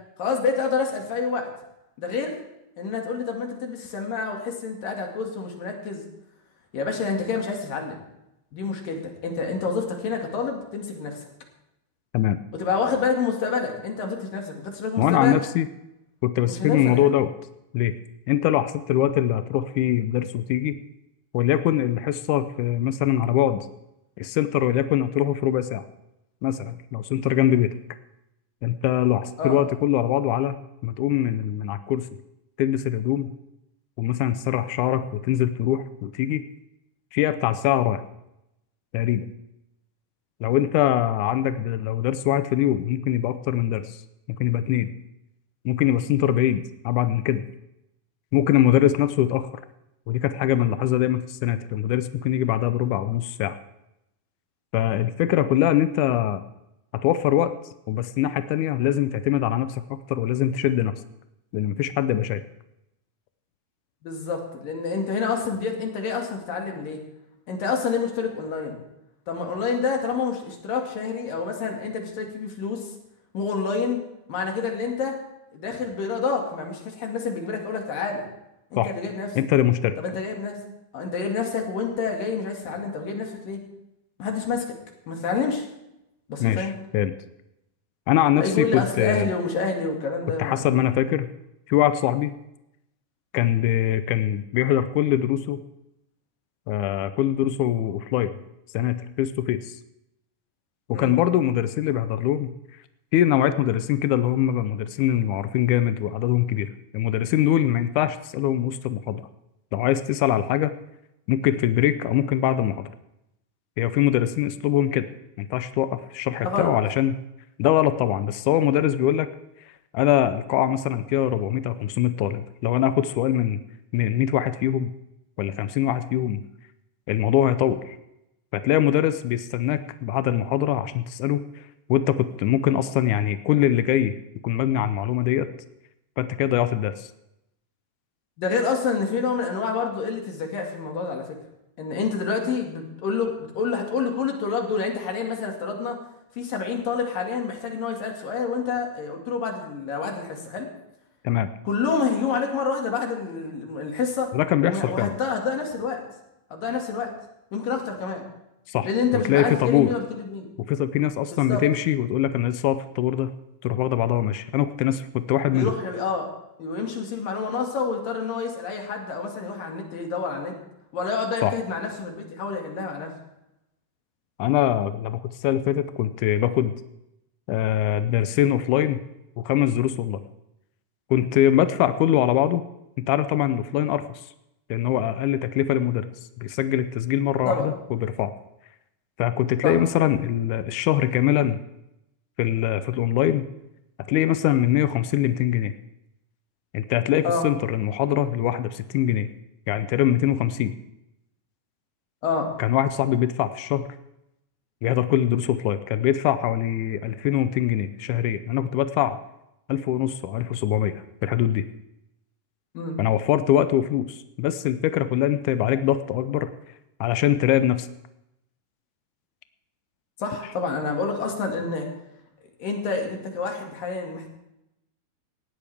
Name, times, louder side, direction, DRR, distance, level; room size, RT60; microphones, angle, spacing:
voice 1, 0.2-1.5 2.0-2.4 2.8-6.0 6.7-8.0 8.5-11.3 12.5-15.4 16.4-17.1 29.4-29.6 64.0-67.0 67.5-68.8 69.3-72.9 73.3-74.0 74.3-75.2 75.5-78.3 78.7-79.3 80.0-80.6 80.9-83.6 84.2-84.8 85.1-85.7 86.3-86.7 88.4-90.7 100.9-101.2 116.4-116.7 138.4-141.4 141.8-146.0 146.4-150.7 151.7-154.3 154.6-156.0 156.5-157.1 157.5-158.2 158.8-160.5 161.3-161.6 165.5-166.3 166.6-170.5 170.9-173.1 182.0-182.2 187.5-187.7 189.6-189.8 197.2-197.5 202.2-202.5 212.7-213.0 220.2-221.9 222.6-224.3, left 5 dB, 65° left, 2 dB, 3.8 m, -28 dB
voice 2, 15.0-15.7 16.2-17.3 17.7-17.9 18.3-20.8 21.3-23.7 24.2-25.8 26.4-27.7 28.6-32.1 32.6-33.3 34.0-36.5 37.1-38.0 38.9-39.3 40.4-44.0 44.3-44.9 45.7-47.4 48.3-49.6 50.1-53.6 54.7-56.4 56.9-57.5 57.9-60.9 61.5-62.4 78.8-78.9 79.4-80.0 86.4-87.1 88.1-89.3 90.4-91.3 91.7-92.3 93.3-95.6 96.7-98.4 98.7-99.7 100.9-102.5 103.1-106.7 106.9-109.2 109.7-110.7 111.3-112.9 113.8-115.1 115.4-117.2 117.6-119.3 119.9-123.6 123.9-124.9 125.4-126.4 127.1-128.0 128.5-131.5 131.9-134.1 134.4-135.5 136.2-137.1 151.2-151.5 154.3-155.2 158.7-159.9 160.6-163.3 163.6-165.7 171.4-171.5 174.4-176.8 177.5-179.0 179.4-180.2 181.1-182.6 183.0-184.2 184.7-186.1 186.4-188.3 189.2-191.6 192.4-193.5 194.1-195.7 196.7-199.3 199.7-200.7 202.6-203.9 204.8-209.2 209.7-211.7 213.0-216.5 217.0-217.9, left 12 dB, 80° left, 11 dB, 1.8 m, -23 dB
18.5 x 15.5 x 3.5 m, 0.84 s
omnidirectional pair, 4.3 m